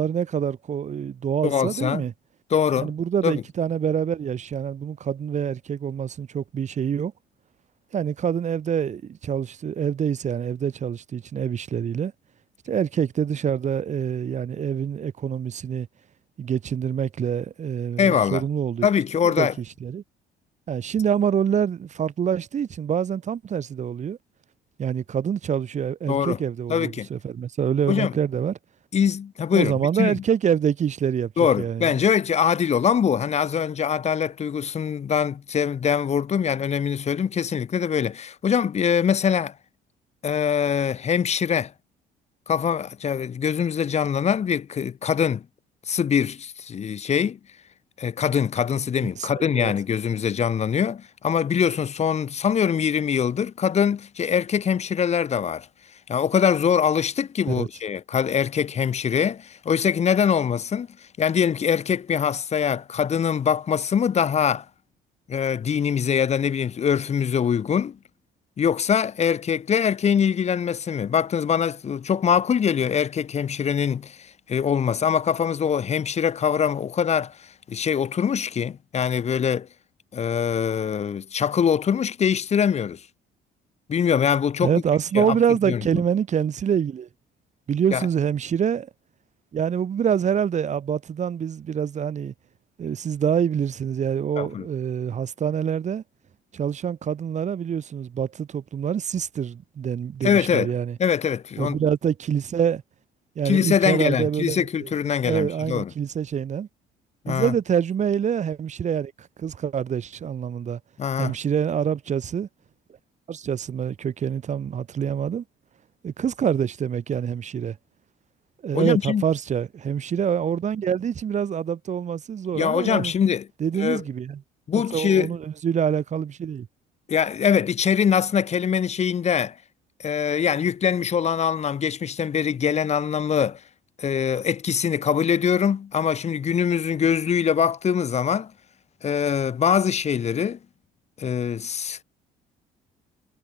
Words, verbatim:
ne kadar ko- doğalsa değil Doğalsa mi? doğru. Yani burada da Tabii. iki tane beraber yaşayan, yani bunun kadın ve erkek olmasının çok bir şeyi yok. Yani kadın evde çalıştığı, evdeyse yani evde çalıştığı için ev işleriyle, işte erkek de dışarıda e, yani evin ekonomisini geçindirmekle e, Eyvallah. sorumlu olduğu için Tabii ki buradaki orada işleri. Yani şimdi ama roller farklılaştığı için bazen tam tersi de oluyor. Yani kadın çalışıyor, erkek doğru. evde Tabii oluyor bu ki. sefer. Mesela öyle Hocam örnekler de var. iz ha, O buyurun zaman da bitirin. erkek evdeki işleri yapacak Doğru. yani. Bence adil olan bu. Hani az önce adalet duygusundan dem vurdum. Yani önemini söyledim. Kesinlikle de böyle. Hocam e, mesela e, hemşire kafa gözümüzde canlanan bir k- kadınsı bir şey. E, kadın, kadınsı demeyeyim. Kadın Meslek, yani evet. gözümüze canlanıyor. Ama biliyorsun son sanıyorum yirmi yıldır kadın şey, erkek hemşireler de var. Yani o kadar zor alıştık ki bu Evet. şeye, kad- erkek hemşire. Oysa ki neden olmasın? Yani diyelim ki erkek bir hastaya kadının bakması mı daha e, dinimize ya da ne bileyim örfümüze uygun? Yoksa erkekle erkeğin ilgilenmesi mi? Baktınız bana çok makul geliyor erkek hemşirenin e, olması ama kafamızda o hemşire kavramı o kadar şey oturmuş ki yani böyle e, çakılı oturmuş ki değiştiremiyoruz. Bilmiyorum yani bu çok mu Evet, aslında o absürt biraz da görünüyor? kelimenin kendisiyle ilgili. Ya, Biliyorsunuz hemşire, yani bu biraz herhalde a, batıdan biz biraz da hani e, siz daha iyi bilirsiniz yani o estağfurullah. e, hastanelerde çalışan kadınlara biliyorsunuz batı toplumları sister den, Evet demişler evet. yani. Evet evet. O On, biraz da kilise, yani ilk kiliseden gelen, herhalde böyle kilise kültüründen gelen bir evet, şey aynen doğru. kilise şeyinden. Bizde Ha, de tercümeyle hemşire yani kız kardeş anlamında. ha, Hemşire Arapçası, Farsçası mı kökeni tam hatırlayamadım. E, Kız kardeş demek yani hemşire. E, hocam Evet, ha, şimdi Farsça. Hemşire oradan geldiği için biraz adapte olması zor ya ama hocam yani şimdi e, dediğiniz gibi yani. bu Yoksa o- onun çi- özüyle alakalı bir şey değil. Ya evet içeriğin aslında kelimenin şeyinde e, yani yüklenmiş olan anlam geçmişten beri gelen anlamı e, etkisini kabul ediyorum. Ama şimdi günümüzün gözlüğüyle baktığımız zaman e, bazı şeyleri e,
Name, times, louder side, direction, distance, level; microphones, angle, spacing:
voice 1, 0.0-2.1 2.8-7.1 7.9-12.1 12.6-15.9 16.4-18.9 19.4-19.5 19.8-20.0 20.7-24.2 24.8-28.5 29.5-31.3 31.6-31.9 49.0-49.3 49.5-49.7 57.5-57.7 84.6-87.1 87.7-88.9 89.5-92.3 92.8-96.0 96.5-101.0 101.6-102.8 103.3-104.9 105.2-106.7 107.3-110.8 111.2-112.5 113.3-115.4 116.0-117.7 118.6-123.1 123.6-124.4 124.9-126.7, right 8 dB, 45° right, 3.3 m, -26 dB
voice 2, 1.4-2.0 2.5-2.9 3.2-3.4 18.0-18.4 18.8-19.5 26.1-26.4 26.7-27.1 27.9-28.1 28.9-29.7 30.0-30.2 31.4-39.5 40.2-41.7 42.5-45.4 45.9-47.4 48.0-55.7 56.1-60.9 61.2-64.6 65.3-68.0 68.6-79.7 80.1-83.0 83.9-84.7 85.1-85.4 85.7-85.8 87.9-88.1 94.4-94.6 100.2-100.7 101.0-101.8 103.4-105.9 107.2-107.5 111.0-111.3 118.7-119.2 122.5-123.5 123.8-124.0 124.7-125.3 127.1-129.5 130.0-133.6 134.0-138.5 139.0-140.6 141.2-142.0, left 7 dB, 40° left, 2.4 m, -23 dB
cardioid pair, 110°, 17 cm